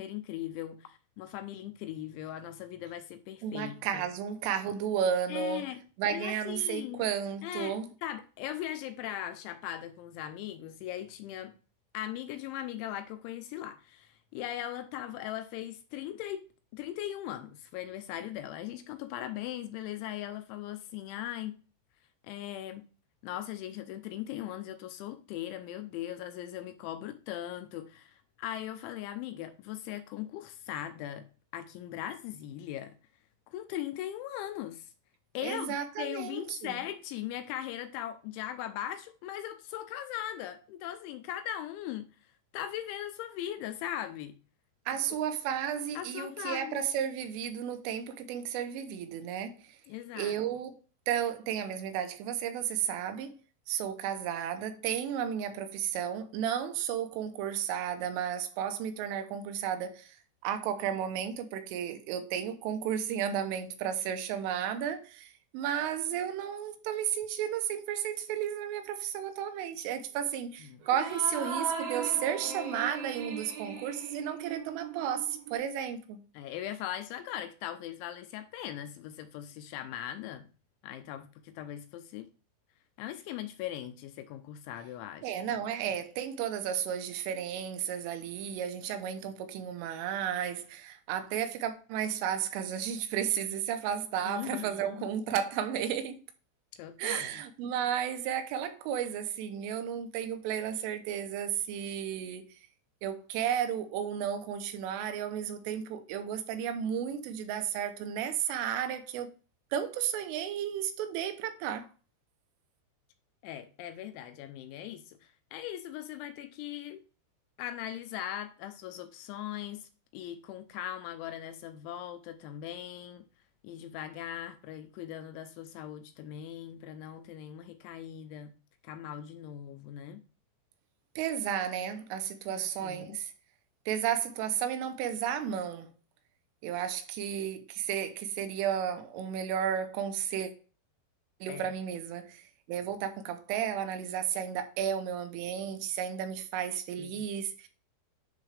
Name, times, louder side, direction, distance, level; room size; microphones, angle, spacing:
voice 1, 0.0-4.0 5.3-5.8 6.1-7.1 7.4-7.8 8.0-11.5 11.9-16.4 16.7-21.6 22.3-22.9 23.2-31.3 31.5-33.0 33.5-34.9 35.3-42.2 42.5-44.4 46.0-46.8 49.9-50.4 70.6-70.8 76.3-80.5 80.8-82.3 83.0-85.3 94.2-95.1 96.8-97.3 113.4-117.0 117.6-123.2 123.6-128.5 128.8-130.2 132.5-133.2 141.5-141.7 147.0-147.2, left 12 dB, 80° left, 2.8 m, -39 dB
voice 2, 3.4-5.7 6.0-7.9 35.4-36.8 44.9-49.8 50.2-50.8 51.1-53.3 53.7-60.2 60.4-76.2 85.2-96.2 97.0-102.6 103.0-109.3 109.7-111.9 131.2-133.3 133.9-135.9 136.6-140.5 141.4-147.7, right 9 dB, 90° right, 3.3 m, -33 dB
sound 1, 70.8-75.6, right 5 dB, 65° right, 2.9 m, -38 dB
10.0 x 3.8 x 3.3 m
omnidirectional pair, 5.6 m